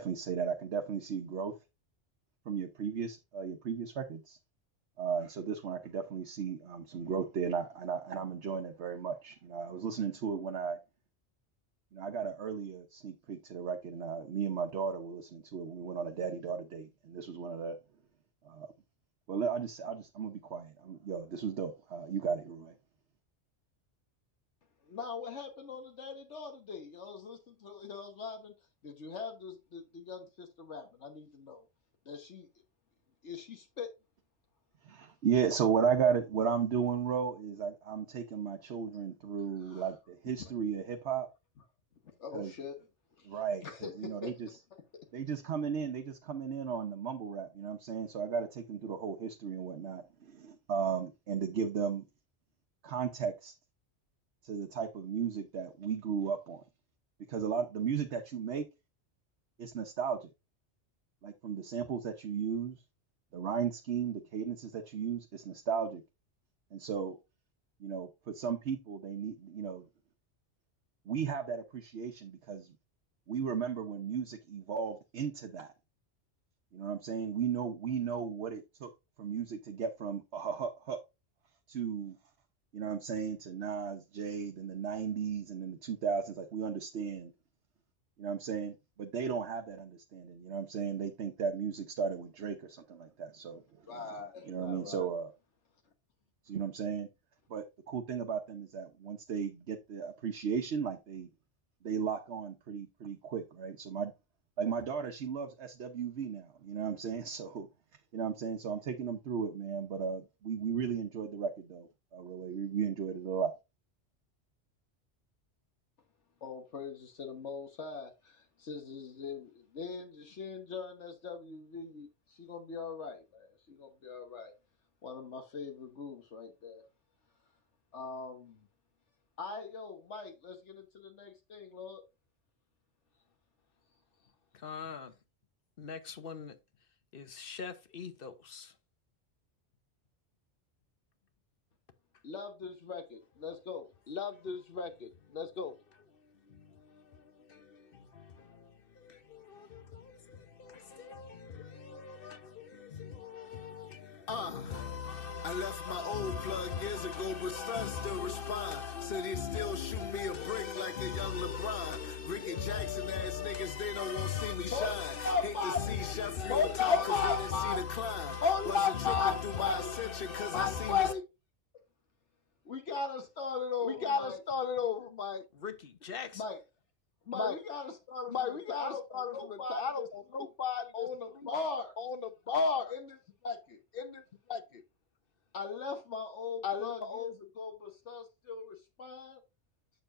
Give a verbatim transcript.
definitely say that. I can definitely see growth from your previous uh, your previous records. Uh, so this one I could definitely see um, some growth there, and I, and I and I'm enjoying it very much. You know, I was listening to it when I, you know, I got an earlier sneak peek to the record, and uh, me and my daughter were listening to it when we went on a daddy-daughter date, and this was one of the. Uh, well, I just, I just, I'm gonna be quiet. I'm, yo, this was dope. Uh, you got it, Roy. Now, what happened on the daddy-daughter date? Y'all was listening to, y'all was vibing. Did you have this, the, the young sister rapping? I need to know. Does she, is she spit? Yeah, so what I got, what I'm doing, Ro, is I, I'm taking my children through like the history of hip hop. Oh shit! Right, because you know they just they just coming in, they just coming in on the mumble rap. You know what I'm saying? So I got to take them through the whole history and whatnot, um, and to give them context to the type of music that we grew up on, because a lot of the music that you make, it's nostalgic, like from the samples that you use. The rhyme scheme, the cadences that you use, it's nostalgic. And so, you know, for some people, they need, you know, we have that appreciation because we remember when music evolved into that. You know what I'm saying? We know we know what it took for music to get from uh, huh, huh, huh, to, you know what I'm saying, to Nas, Jay, then the nineties and then the two thousands. Like, we understand, you know what I'm saying? But they don't have that understanding, you know what I'm saying? They think that music started with Drake or something like that. So, right, you know what right, I mean? Right. So, uh, so, you know what I'm saying? But the cool thing about them is that once they get the appreciation, like they they lock on pretty pretty quick, right? So my like my daughter, she loves S W V now, you know what I'm saying? So, you know what I'm saying? So I'm taking them through it, man. But uh, we, we really enjoyed the record, though. Uh, really, we, we enjoyed it a lot. All praises to the Most High. Sisters, then she enjoying S W V. She gonna be all right, man. She gonna be all right. One of my favorite groups right there. Um, all right, yo, Mike, let's get into the next thing, Lord. Uh, next one is Chef Ethos. Love this record. Let's go. Love this record. Let's go. Uh, I left my old plug years ago, but son still respond. Said he'd still shoot me a brick like a young LeBron. Ricky Jackson ass niggas, they don't want to see me shine. Hate to see Chef on top cause they didn't see the climb. Wasn't tripping through my ascension cause I see this. We gotta start it over. We gotta Mike. start it over, Mike. Ricky Jackson. Mike. Mike, Mike, we gotta start. Mike, we gotta start from the top. I don't want nobody on the bar, on the bar in this record, in this record. I left my old I left my old ago, but son still respond.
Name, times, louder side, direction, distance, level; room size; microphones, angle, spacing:
voice 1, 0.0-1.5 2.5-4.4 5.0-10.8 11.9-17.8 18.4-18.7 19.3-22.7 34.8-41.3 42.3-42.5 43.2-44.5 45.1-52.0 52.8-53.5 54.4-56.6 57.3-58.7 59.6-60.3 61.2-62.8 63.3-66.0 66.7-67.2 67.8-69.9 71.1-72.7 73.3-75.7 76.7-78.9 79.2-81.0 81.7-82.2 82.7-87.3 88.2-93.6 93.9-94.0 94.5-95.3 96.4-97.1 97.5-101.3 101.8-104.1 104.6-107.7 108.1-113.5, right 7 dB, 70° right, 1.1 m, -35 dB
voice 2, 24.9-28.5 28.8-31.6 32.1-32.5 33.2-33.9 39.7-39.9 40.4-40.5 42.2-42.8 43.2-43.3 43.6-44.3 93.9-95.1 116.4-124.5 125.0-126.8 127.9-128.7 129.4-132.0 142.2-143.9 163.2-163.3 164.7-165.8 166.9-167.8 169.2-169.9 172.6-174.4 176.3-176.6 177.3-180.1 180.9-181.9 182.9-183.0 183.4-183.8 185.5-189.4, left 4 dB, 80° left, 1.5 m, -40 dB
voice 3, 134.5-135.1 135.8-136.6 137.1-138.7 144.1-171.2 173.8-176.4 177.3-177.6 178.3-181.1 181.3-181.5 182.0-182.9 183.9-184.8 186.6-187.3, left 6 dB, 55° left, 1.0 m, -35 dB
7.9 x 6.7 x 2.5 m
omnidirectional pair, 1.2 m